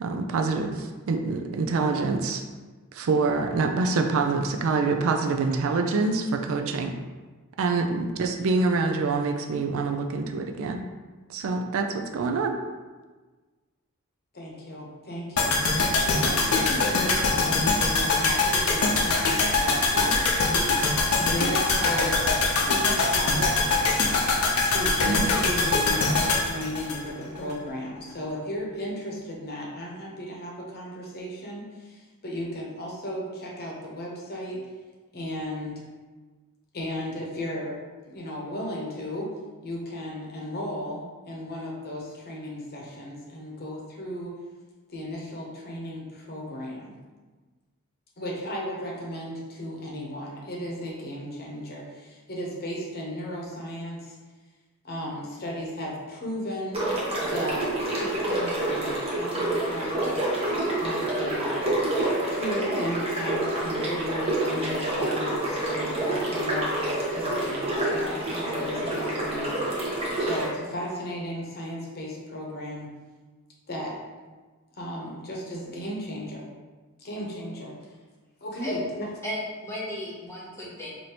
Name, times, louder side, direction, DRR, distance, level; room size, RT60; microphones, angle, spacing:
voice 1, 0.0-2.4 2.9-6.9 7.6-10.8 11.3-12.5 25.0-25.3, right 4 dB, 65° right, 4 dB, 0.4 m, -26 dB
voice 2, 14.3-20.3 21.2-24.1 24.7-34.6 35.1-35.8 36.7-37.8 38.1-39.3 39.6-44.3 44.9-47.0 48.2-54.2 54.8-56.8 57.2-60.2 60.7-61.5 62.3-72.9 73.7-74.0 74.8-76.5 77.0-77.7 78.4-79.1, equal, 45° left, -3 dB, 0.8 m, -35 dB
sound 1, 15.4-27.5 27.8-27.9, left 3 dB, 80° left, 0.6 m, -23 dB
sound 2, 56.7-70.5, right 1 dB, 25° right, 0.9 m, -28 dB
voice 3, 79.2-80.9, left 1 dB, 10° left, -6 dB, 1.1 m, -34 dB
4.8 x 2.7 x 2.9 m, 1.3 s
head